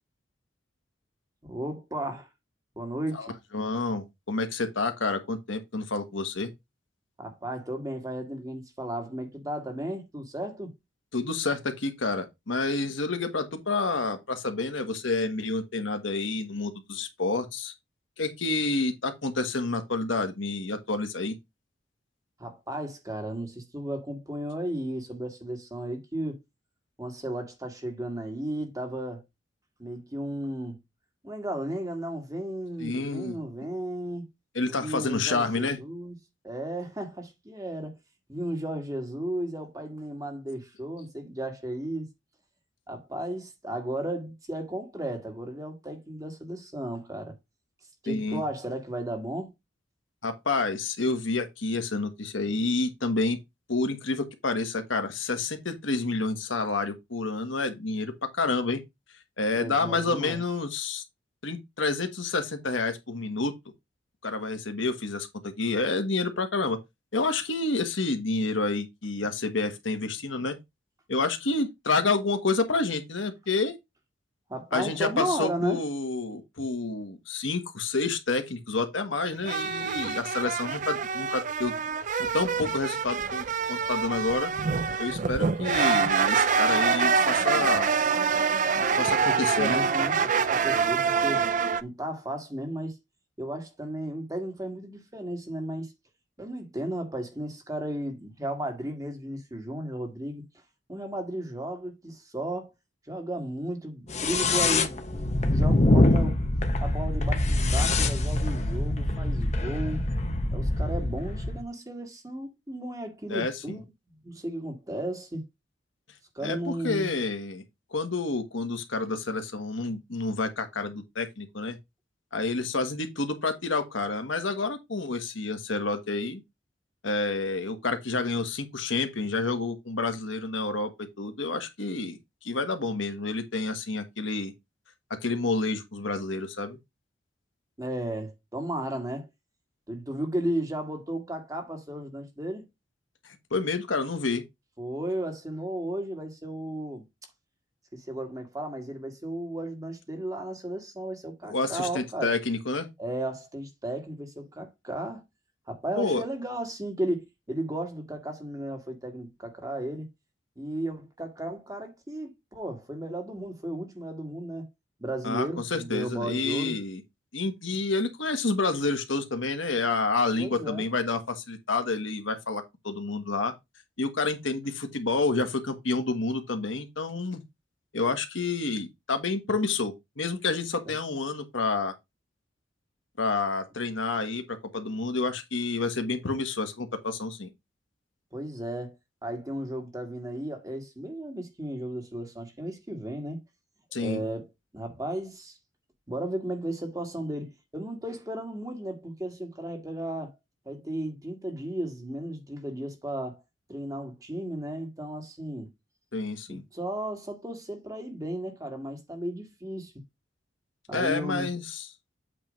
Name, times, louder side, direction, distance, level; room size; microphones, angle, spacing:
voice 1, 1.5-2.3 2.8-3.4 7.2-10.8 22.4-26.4 27.0-29.2 29.8-30.8 31.2-34.3 34.7-36.2 36.4-38.0 38.3-42.1 42.9-47.4 48.0-49.5 59.5-60.4 74.5-75.8 89.3-91.4 91.8-93.0 93.4-95.9 96.4-100.4 100.9-102.7 103.1-106.4 106.8-110.0 110.5-113.8 114.2-115.4 116.4-117.1 137.8-139.3 139.9-142.7 144.8-147.0 147.9-152.4 153.0-155.2 155.7-160.1 160.6-164.7 165.0-166.8 170.4-170.9 180.9-181.0 188.3-188.9 189.2-193.4 194.0-195.6 196.1-200.3 200.7-203.4 203.7-205.7 206.5-209.9 210.9-211.5, right 1 dB, 20° right, 1.7 m, -34 dB
voice 2, 3.5-6.5 11.1-17.7 18.2-21.3 32.8-33.4 34.5-35.8 48.1-48.4 50.2-53.4 53.7-58.8 59.4-61.0 61.4-63.5 64.2-66.8 67.1-70.6 71.1-73.7 74.7-81.7 82.2-84.5 85.0-87.9 89.0-89.8 113.3-113.8 116.4-117.6 117.9-121.8 122.3-126.4 127.0-134.5 135.1-136.8 143.5-144.4 151.5-152.9 156.0-156.2 165.2-167.0 167.3-173.5 174.0-177.4 177.9-181.9 183.2-187.5 193.9-194.2 206.1-206.6 210.9-211.9, left 3 dB, 85° left, 1.3 m, -29 dB
sound 1, 79.4-91.8, right 5 dB, 40° right, 0.4 m, -25 dB
sound 2, 104.1-111.6, left 2 dB, 35° left, 0.9 m, -24 dB
8.3 x 3.1 x 5.3 m
head